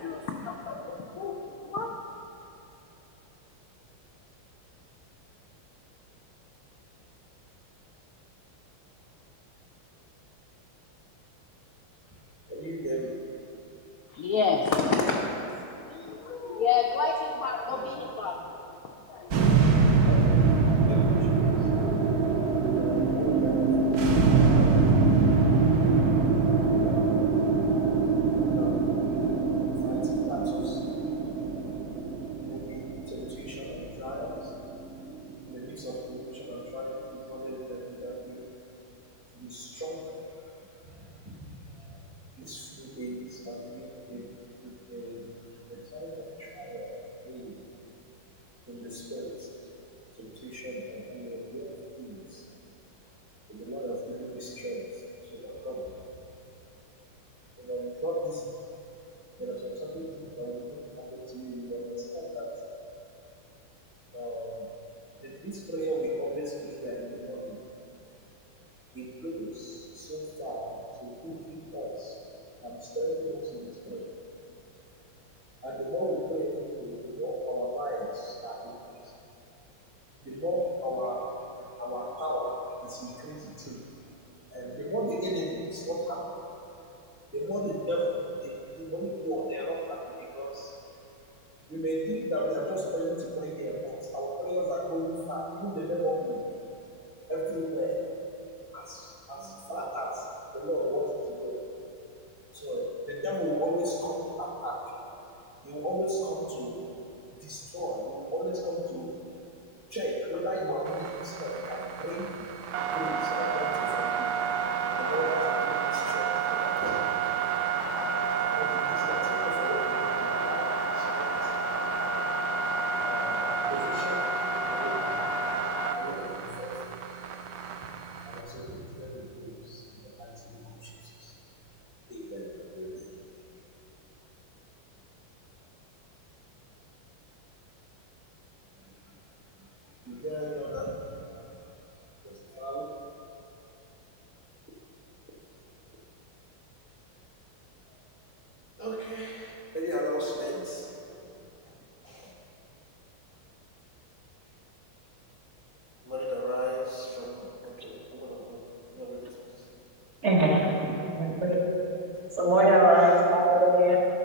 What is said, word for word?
Yes. Yeah, glyphosate part, organic part. In the spirit, temptation and any of your things, the Lord has given me strength to overcome. When I thought this, there are some certain things that will happen to you, you understand that uh, this prayer we always pray in the morning. It goes so far to equip us and strengthen us in this prayer. And the more we pray, the more our lives are increased. The more our, our power is increasing too. And the more the enemy is what happens, the more the devil, the demonic war, they are not happy because we may think that we are just praying to pray here, but our prayers are going far, even the devil everywhere, as, as far as the Lord wants to go. So the devil will always come to attack. He will always come to destroy. He will always come to check whether you are going to destroy and bring things that want to forgive. The Lord has given us strength for that. But it is the truth of the Lord. Position. And also the declare the grace in the mighty name of Jesus. Amen. Is there any other testimony? Okay. Any announcements? Money arise from okay. Amen. So Lord arise, hallelujah.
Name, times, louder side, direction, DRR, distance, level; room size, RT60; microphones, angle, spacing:
voice 1, 0.0-1.9 14.1-15.2 15.9-18.4 19.1-19.7, left 5 dB, 70° left, 1 dB, 0.8 m, -29 dB
voice 2, 12.5-13.2 17.7-17.9 20.0-20.4 20.9-21.5 22.7-24.0 24.3-24.7 26.8-27.3 28.5-29.3 29.8-30.8 32.5-34.5 35.5-38.4 39.3-40.2 40.8-41.0 41.3-42.1 42.4-44.3 44.6-45.3 45.7-47.5 48.7-49.5 50.2-52.4 53.5-54.8 55.2-55.8 57.6-58.4 59.4-62.5 64.1-64.7 65.2-67.6 68.9-72.2 72.6-74.0 75.6-78.7 80.2-81.2 81.8-82.5 82.8-83.8 84.5-86.2 87.3-90.7 91.7-96.4 97.3-98.0 98.7-100.2 100.5-101.5 102.5-104.8 105.6-106.8 107.4-109.1 109.9-112.3 112.9-114.3 114.9-117.0 117.4-117.5 118.4-120.6 120.9-121.5 123.0-123.4 123.7-124.2 124.6-125.2 126.0-126.7 128.2-131.3 132.1-133.0 140.0-141.4 142.2-142.9 148.8-150.9 152.0-152.3 156.0-158.6 158.9-159.3, equal, 20° right, -3 dB, 0.3 m, -35 dB
sound 1, 19.3-35.7, right 4 dB, 60° right, 1.1 m, -23 dB
sound 2, 110.9-128.4, right 5 dB, 80° right, 1.4 m, -30 dB
voice 3, 160.2-161.6 162.4-164.0, right 1 dB, 40° right, -3 dB, 1.3 m, -21 dB
11.0 x 4.9 x 6.9 m, 2.8 s
omnidirectional pair, 2.2 m